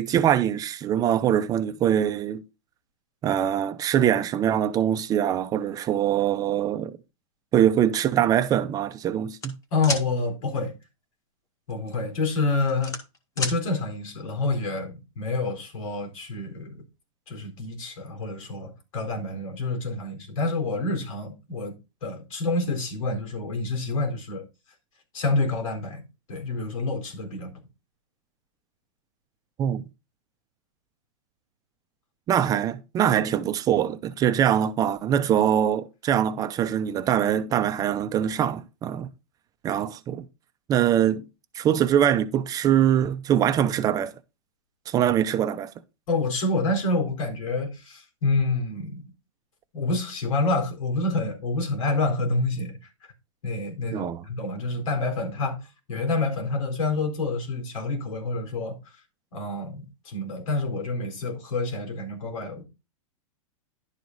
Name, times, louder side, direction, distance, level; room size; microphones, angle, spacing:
voice 1, 0.0-2.4 3.2-7.0 7.5-9.6 29.6-29.8 32.3-39.1 39.6-40.3 40.7-41.2 41.5-44.1 44.9-45.7 53.9-54.2, right 10 dB, 20° right, 0.5 m, -23 dB
sound 1, 9.4-10.1 11.7-11.9 12.4-13.6, left 3 dB, 20° left, 1.7 m, -30 dB
voice 2, 9.7-10.7 11.7-12.9 13.4-16.8 17.3-21.7 22.0-24.4 25.1-26.0 26.3-27.5 46.1-49.0 49.7-52.7 53.4-55.6 55.9-58.8 59.3-62.6, left 3 dB, 75° left, 4.1 m, -28 dB
11.5 x 4.7 x 3.9 m
supercardioid pair, 150°, 17 cm